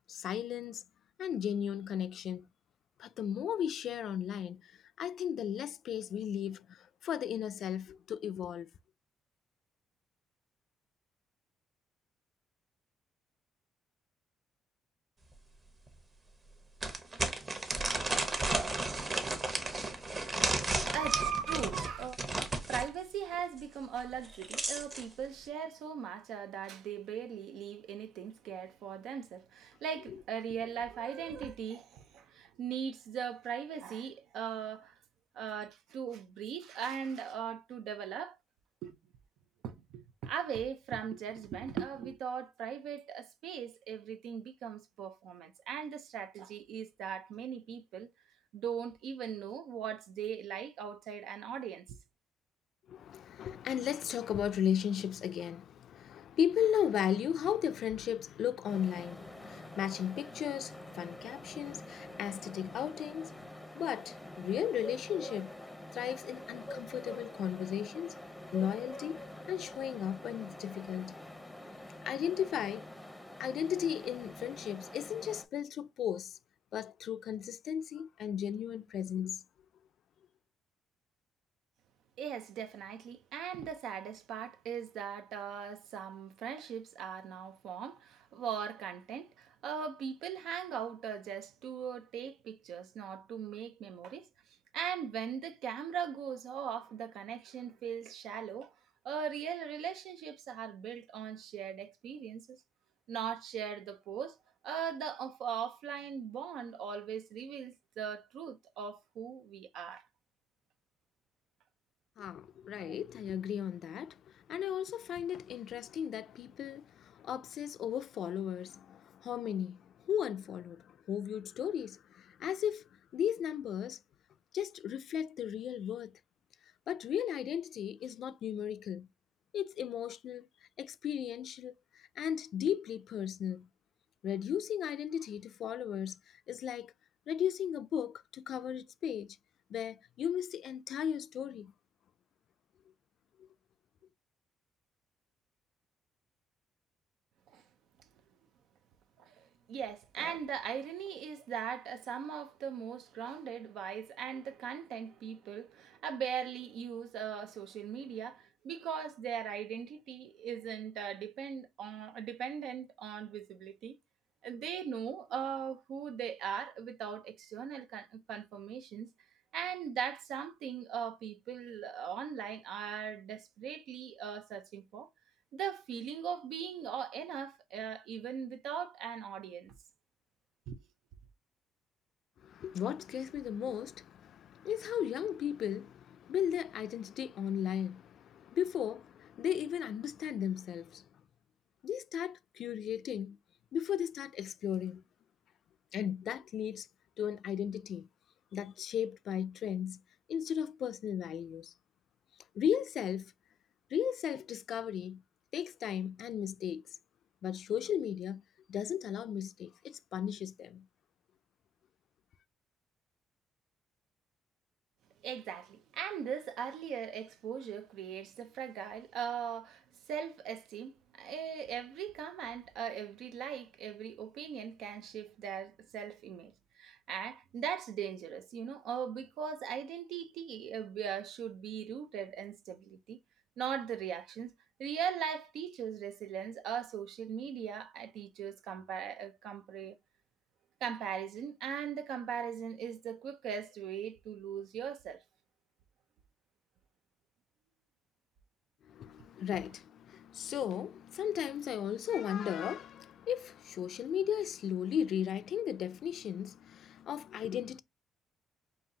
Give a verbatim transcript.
silence, and genuine connection. But the more we share online, I think the less space we leave for the inner self to evolve. That's true. Uh, Privacy has become a luxury. Uh, people share so much uh, that they barely leave anything scared for themselves. Like a real life identity needs the privacy uh, uh, to breathe and uh, to develop away from judgment. Uh, without private uh, space, everything becomes performance, and the strategy is that many people don't even know what they like outside an audience. And let's talk about relationships again. People now value how their friendships look online. Matching pictures, fun captions, aesthetic outings. But real relationship thrives in uncomfortable conversations, loyalty, and showing up when it's difficult. Identify Identity in friendships isn't just built through posts, but through consistency and genuine presence. Yes, definitely. And the saddest part is that uh, some friendships are now formed for content. Uh, people hang out uh, just to uh, take pictures, not to make memories. And when the camera goes off, the connection feels shallow. Uh, real relationships are built on shared experiences, not shared the post. Uh, the off- offline bond always reveals the truth of who we are. Ah, right, I agree on that. And I also find it interesting that people obsess over followers. How many? Who unfollowed? Who viewed stories? As if these numbers just reflect the real worth. But real identity is not numerical, it's emotional, experiential, and deeply personal. Reducing identity to followers is like reducing a book to cover its page, where you miss the entire story. Yes, and the irony is that uh, some of the most grounded, wise, and the content people uh, barely use uh, social media because their identity isn't uh, depend on dependent on visibility. They know uh, who they are without external con- confirmations, and that's something uh, people online are desperately uh, searching for, the feeling of being uh, enough uh, even without an audience. What scares me the most is how young people build their identity online before they even understand themselves. They start curating before they start exploring, and that leads to an identity that's shaped by trends instead of personal values. Real self, real self discovery takes time and mistakes, but social media doesn't allow mistakes, it punishes them. Exactly. And this earlier exposure creates the fragile uh, self esteem. Every comment, uh, every like, every opinion can shift their self image. And that's dangerous, you know, uh, because identity uh, be- uh, should be rooted in stability, not the reactions. Real life teaches resilience, uh, social media uh, teaches compare, uh, compare, comparison, and the comparison is the quickest way to lose yourself. Right. So, sometimes I also wonder if social media is slowly rewriting the definitions of identity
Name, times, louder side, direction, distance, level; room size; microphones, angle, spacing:
voice 1, 0.1-0.8 1.2-2.5 3.0-4.7 5.0-8.7 19.4-19.9 20.4-20.9 52.9-63.4 63.7-65.5 65.9-68.1 68.5-69.2 69.4-71.2 72.0-72.8 73.4-76.4 76.7-79.4 112.2-122.8 123.1-124.0 124.5-126.1 126.9-129.1 129.5-130.5 130.8-133.7 134.2-136.2 136.5-136.9 137.3-139.4 139.7-141.7 182.4-191.0 191.8-193.4 193.7-195.0 195.9-196.9 197.2-198.1 198.5-200.0 200.3-201.7 202.6-203.3 203.9-205.2 205.5-206.8 207.4-208.4 208.7-210.9 248.9-257.8, left 9 dB, 60° left, 0.3 m, -36 dB
sound 1, 15.3-15.4 15.9-16.0 16.8-22.9 24.1-25.0, right 2 dB, 25° right, 0.9 m, -33 dB
voice 2, 20.8-22.2 22.7-34.9 35.3-38.4 38.8-39.0 39.6-48.1 48.5-52.0 82.2-94.3 94.7-98.7 99.0-102.6 103.1-104.4 104.6-110.0 112.8-113.0 147.5-147.6 149.2-164.0 164.4-169.1 169.5-175.1 175.5-179.7 180.7-180.8 215.2-219.8 220.1-233.2 233.6-234.5 234.8-240.0 240.8-245.2, right 8 dB, 80° right, 0.6 m, -39 dB
sound 2, 58.7-75.4, left 1 dB, 5° left, 0.6 m, -47 dB
5.4 x 2.8 x 2.7 m
cardioid pair, 160°, 0 cm